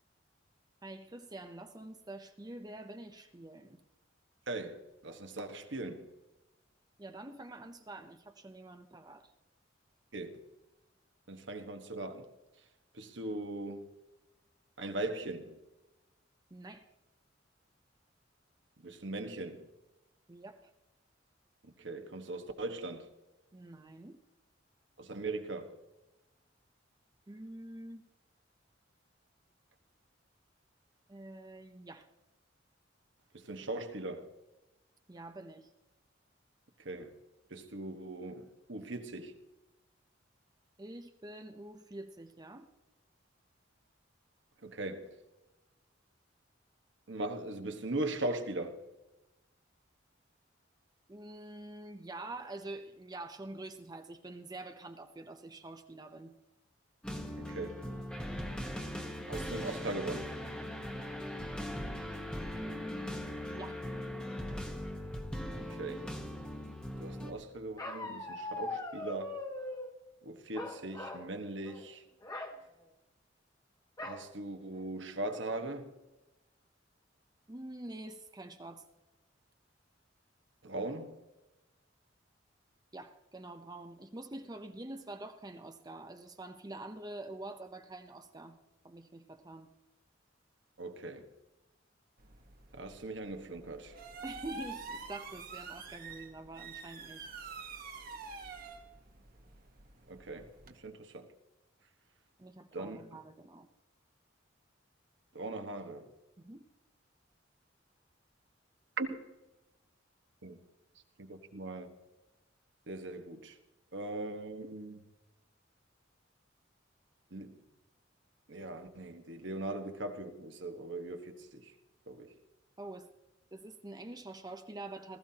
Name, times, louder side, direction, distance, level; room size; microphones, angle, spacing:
voice 1, 0.8-3.8 7.0-9.3 16.5-16.9 20.3-20.7 23.5-24.2 27.3-28.0 31.1-32.1 35.1-35.7 40.8-42.7 51.1-56.3 62.4-63.0 63.5-63.8 77.5-78.8 82.9-88.6 88.8-89.7 94.2-97.3 102.4-103.7 106.4-106.6 122.8-123.1 123.5-125.2, right 2 dB, 20° right, 0.7 m, -46 dB
voice 2, 4.5-6.1 10.1-10.3 11.3-12.3 12.9-13.9 14.8-15.6 18.8-19.7 21.6-23.1 25.0-25.8 33.3-34.3 36.8-37.2 37.5-39.3 44.6-45.1 47.1-48.8 57.4-57.8 59.3-60.3 65.7-66.1 67.0-69.3 70.2-72.0 74.0-75.9 80.6-81.2 90.8-91.3 92.7-93.9 100.1-101.3 102.7-103.0 105.3-106.1 109.0-109.1 110.4-110.6 111.2-111.9 112.9-113.6 113.9-115.0 117.3-117.6 118.5-121.7 122.1-122.3, right 2 dB, 65° right, 1.4 m, -40 dB
sound 1, 57.0-67.3, left 1 dB, 5° left, 1.2 m, -40 dB
Bark, 67.8-69.9 70.5-71.3 71.6-71.8 72.2-72.5 74.0-74.3 74.8-74.9 75.2-75.7, left 2 dB, 20° left, 1.4 m, -41 dB
sound 2, 92.2-100.8, right 4 dB, 50° right, 1.4 m, -47 dB
19.5 x 14.5 x 2.9 m
head